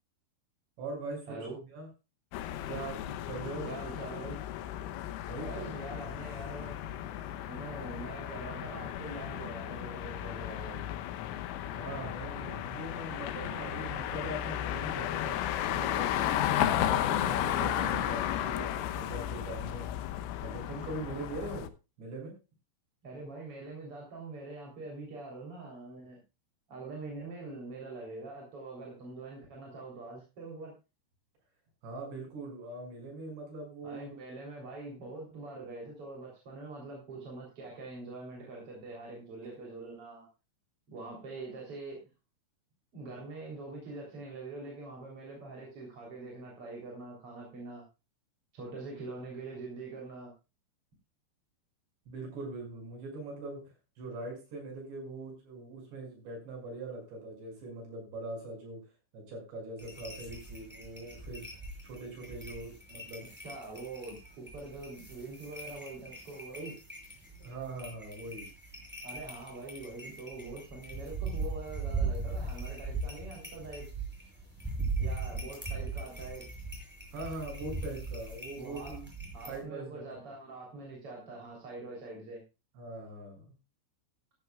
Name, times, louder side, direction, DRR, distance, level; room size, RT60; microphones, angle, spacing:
voice 1, 0.8-1.4 1.7-1.9 2.7-3.7 5.3-6.0 11.7-15.4 15.7-19.9 20.4-21.7 22.0-22.3 31.8-34.2 52.1-58.8 59.1-61.5 61.8-63.3 67.4-68.5 77.1-79.0 79.5-80.2 82.7-83.5, right 2 dB, 60° right, 1 dB, 8.1 m, -42 dB
sound 1, 2.3-21.7, left 12 dB, 85° left, 3.5 m, -34 dB
voice 2, 3.6-4.4 5.3-6.8 7.5-10.8 23.0-26.2 26.7-30.7 33.8-40.3 40.9-42.0 42.9-47.8 48.5-50.3 63.4-66.8 69.0-73.9 75.0-76.5 78.6-79.0 79.3-82.4, right 3 dB, 30° right, -1 dB, 3.8 m, -44 dB
sound 2, 59.8-79.6, right 3 dB, ahead, 5.1 m, -40 dB
14.5 x 12.0 x 2.4 m, 0.29 s
omnidirectional pair, 5.7 m